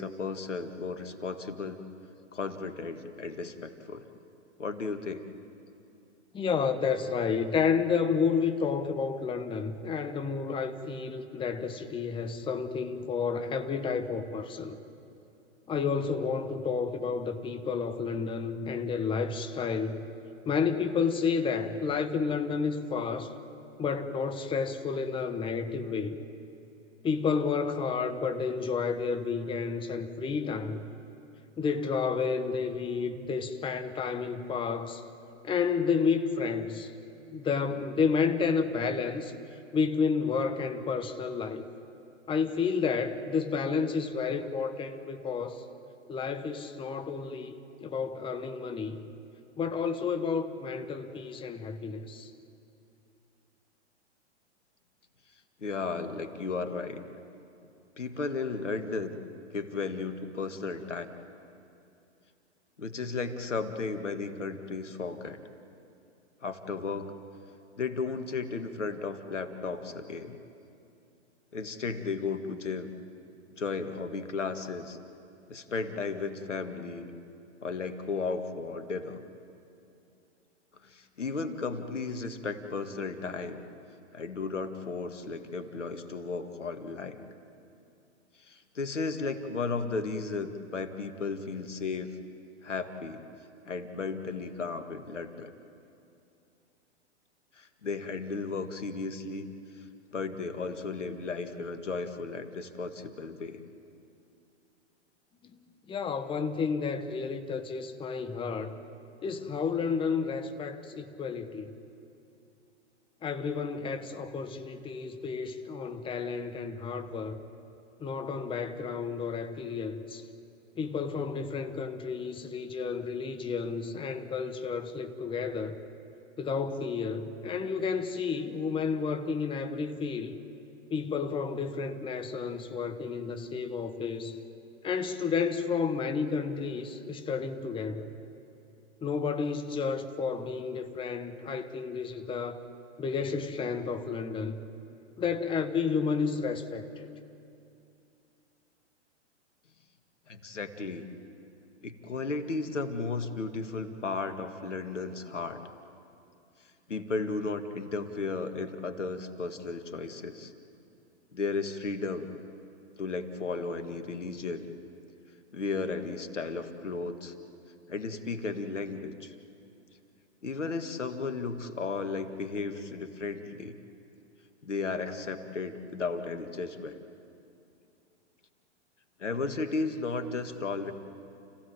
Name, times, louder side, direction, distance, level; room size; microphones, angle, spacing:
voice 1, 0.0-1.8 2.3-4.1 4.6-5.3 55.6-57.0 58.0-59.2 59.5-61.1 62.8-65.4 66.4-67.1 67.8-70.4 71.5-72.9 73.6-75.0 75.5-77.1 77.6-79.2 80.8-83.6 84.1-87.2 88.4-92.1 92.6-93.2 93.7-95.5 97.6-99.5 100.1-103.6 150.3-151.1 151.8-155.6 156.9-160.5 161.3-162.3 163.0-164.7 165.5-167.3 167.9-169.3 170.4-173.8 174.6-177.0 179.2-180.9, left 4 dB, 80° left, 1.9 m, -34 dB
voice 2, 6.3-14.8 15.7-20.1 20.4-23.4 23.8-26.2 27.0-30.8 31.6-35.0 35.4-36.9 37.3-39.3 39.7-41.6 42.3-45.6 46.1-47.5 47.8-49.0 49.6-52.3 105.9-108.8 109.2-111.7 113.2-117.4 118.0-120.2 120.8-125.8 126.4-130.3 130.9-134.4 134.8-138.1 139.0-142.6 143.0-144.6 145.2-147.1, left 5 dB, 15° left, 1.2 m, -31 dB
29.5 x 16.0 x 8.9 m
figure-of-eight pair, 115°, 36 cm